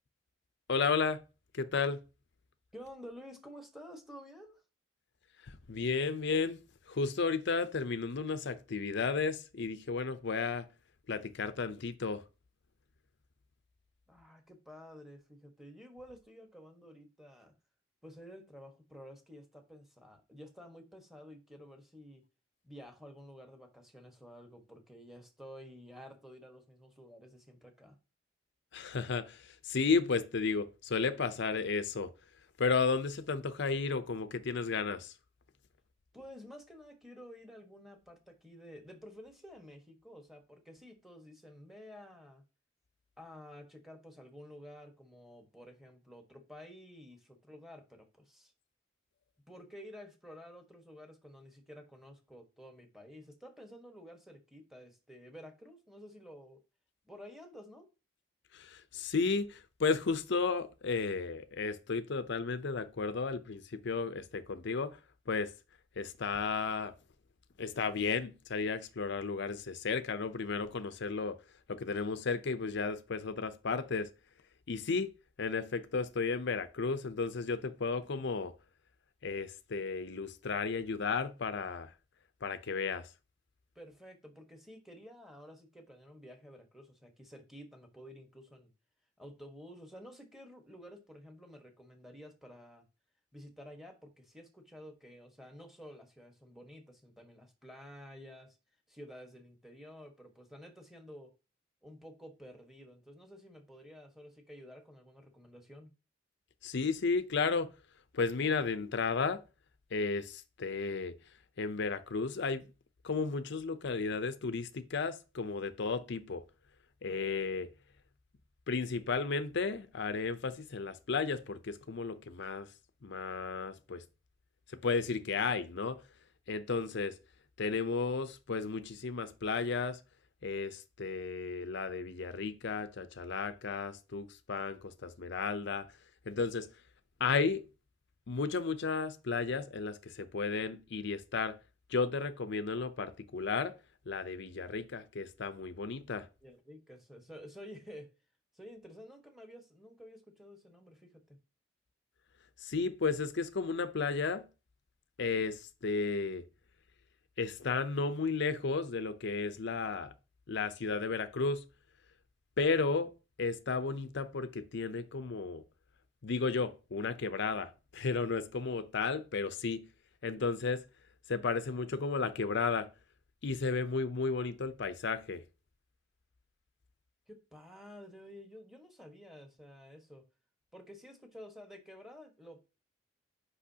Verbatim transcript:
Hola, hola, ¿qué tal? ¿Qué onda, Luis? ¿Cómo estás? ¿Todo bien? Bien, bien. Justo ahorita terminando unas actividades y dije, bueno, voy a platicar tantito. Ah, qué padre, fíjate. Yo igual estoy acabando ahorita, pues salir del trabajo, pero ahora es que ya está pensado, ya está muy pesado y quiero ver si viajo a algún lugar de vacaciones o algo, porque ya estoy harto de ir a los mismos lugares de siempre acá. Sí, pues te digo, suele pasar eso. Pero ¿a dónde se te antoja ir o como que tienes ganas? Pues más que nada quiero ir a alguna parte aquí de, de preferencia de México, o sea, porque sí, todos dicen, ve a, a checar pues algún lugar como por ejemplo otro país, otro lugar, pero pues ¿por qué ir a explorar otros lugares cuando ni siquiera conozco todo mi país? Estaba pensando en un lugar cerquita, este, Veracruz, no sé si lo... Por ahí andas, ¿no? Sí, pues justo eh, estoy totalmente de acuerdo al principio este, contigo, pues está, está bien salir a explorar lugares de cerca, ¿no? Primero conocer lo, lo que tenemos cerca y pues ya después otras partes. Y sí, en efecto estoy en Veracruz, entonces yo te puedo como este, ilustrar y ayudar para, para que veas. Perfecto, porque sí, quería ahora sí que planear un viaje a Veracruz, o sea, aquí cerquita, me puedo ir incluso en autobús, o sea, no sé qué ru- lugares, por ejemplo, me recomendarías para visitar allá, porque sí he escuchado que, o sea, no solo las ciudades son bonitas, sino también las playas, ciudades del interior, pero pues la neta sí ando un poco perdido, entonces no sé si me podrías ahora sí que ayudar con alguna recomendación. Sí, sí, claro. Pues mira, de entrada, este, en Veracruz hay como muchas localidades turísticas como de todo tipo. Eh, Principalmente haré énfasis en las playas porque es como lo que más, más, pues, se puede decir que hay, ¿no? Entonces, tenemos pues muchísimas playas, este, la de Villarrica, Chachalacas, Tuxpan, Costa Esmeralda. Entonces, hay muchas, muchas playas en las que se pueden ir y estar. Yo te recomiendo en lo particular la de Villarrica, que está muy bonita. Ya, rica, so- so- soy, soy interesante, nunca me habías, nunca había escuchado ese nombre, fíjate. Sí, pues es que es como una playa, este, está no muy lejos de lo que es la, la ciudad de Veracruz, pero está bonita porque tiene como, digo yo, una quebrada, pero no es como tal, pero sí. Entonces se parece mucho como la quebrada y se ve muy, muy bonito el paisaje. Qué padre, oye, yo, yo no sabía, o sea, eso. Porque sí he escuchado, o sea, de quebrada, lo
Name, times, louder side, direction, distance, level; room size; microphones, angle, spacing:
voice 1, 0.7-1.2 1.5-2.0 5.4-6.6 6.9-10.7 11.1-12.2 28.7-32.1 32.6-35.1 58.5-65.0 65.3-65.5 66.0-66.9 67.6-71.4 71.7-74.1 74.7-75.1 75.4-78.5 79.2-81.9 82.4-83.1 106.6-107.7 108.1-109.4 109.9-111.1 111.6-112.7 113.0-116.4 117.0-117.7 118.7-122.7 123.0-124.0 124.8-126.0 126.5-127.1 127.6-130.0 130.4-135.9 136.3-136.7 137.2-137.6 138.3-141.6 141.9-143.7 144.1-146.3 152.6-154.5 155.2-156.4 157.4-160.1 160.5-161.6 162.6-163.1 163.4-165.6 166.2-169.9 170.2-170.8 171.3-172.9 173.4-175.4, left 4 dB, 65° left, 0.6 m, -33 dB
voice 2, 2.7-4.6 14.1-17.5 18.0-22.2 22.6-28.0 36.1-42.4 43.2-48.5 49.5-56.6 57.0-57.9 83.7-88.7 89.2-92.8 93.3-98.6 98.9-101.3 101.8-105.9 146.4-148.1 148.5-151.4 177.3-180.2 180.7-182.6, equal, ahead, 1.3 m, -52 dB
8.4 x 5.5 x 2.8 m
head